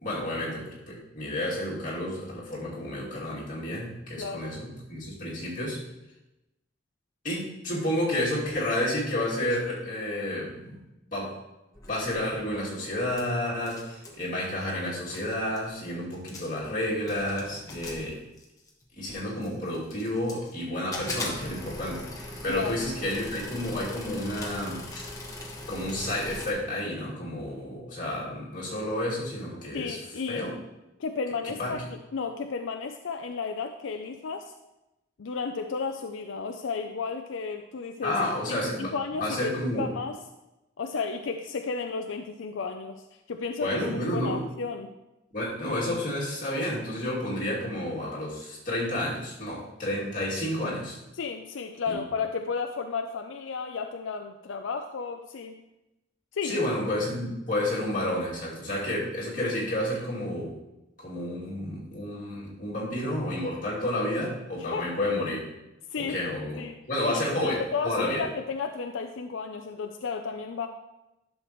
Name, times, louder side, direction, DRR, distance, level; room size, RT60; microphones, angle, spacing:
voice 1, 0.0-5.8 7.2-10.8 11.1-11.4 11.9-18.2 19.0-25.1 25.7-30.0 30.3-30.6 31.6-31.8 38.0-39.9 43.6-44.4 45.3-51.0 51.9-52.0 56.4-60.5 61.0-65.5 66.0-66.6 66.9-68.2, left 1 dB, 45° left, -7 dB, 2.6 m, -30 dB
voice 2, 4.2-4.6 22.5-22.9 29.7-30.5 31.0-34.5 35.2-38.2 38.5-40.2 40.8-43.8 44.1-44.9 51.1-55.5 56.3-56.7 64.6-64.9 65.9-66.2 66.6-66.8 67.0-70.7, left 5 dB, 85° left, 6 dB, 0.5 m, -33 dB
sound 1, 11.7-13.2 13.5-14.2 14.9-15.0 15.1-15.7 16.1-16.6 17.1-18.8 19.4-20.5 20.9-26.5, left 2 dB, 15° left, 1.1 m, -40 dB
11.0 x 6.5 x 3.1 m, 0.94 s
head